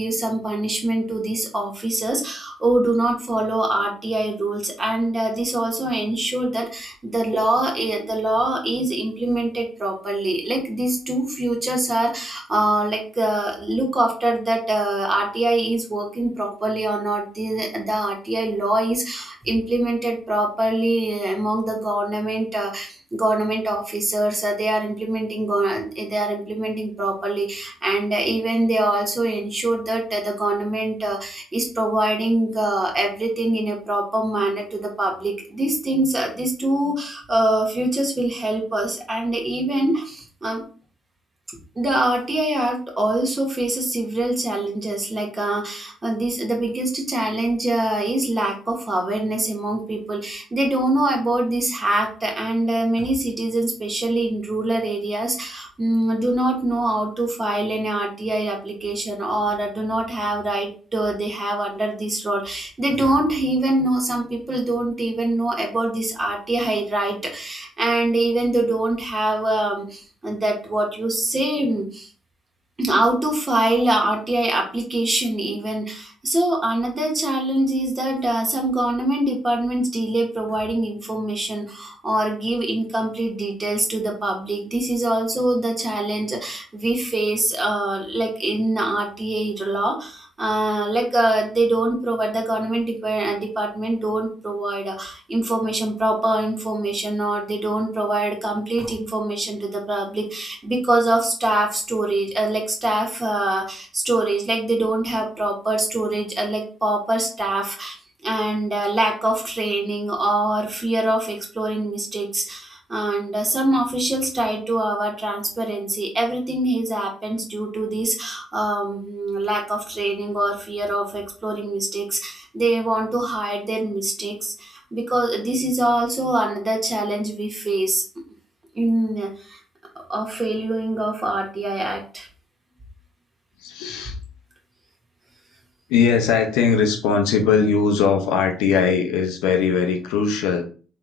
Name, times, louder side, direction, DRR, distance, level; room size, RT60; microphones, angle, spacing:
voice 1, 0.0-40.6 41.8-72.1 72.8-108.0 108.2-128.0 128.7-129.6 129.9-132.3, right 1 dB, 30° right, 2 dB, 1.4 m, -24 dB
voice 2, 133.6-134.2 135.9-140.6, left 6 dB, 80° left, 5 dB, 0.5 m, -20 dB
3.6 x 3.0 x 2.4 m, 0.37 s
hypercardioid pair, 50°, 0 cm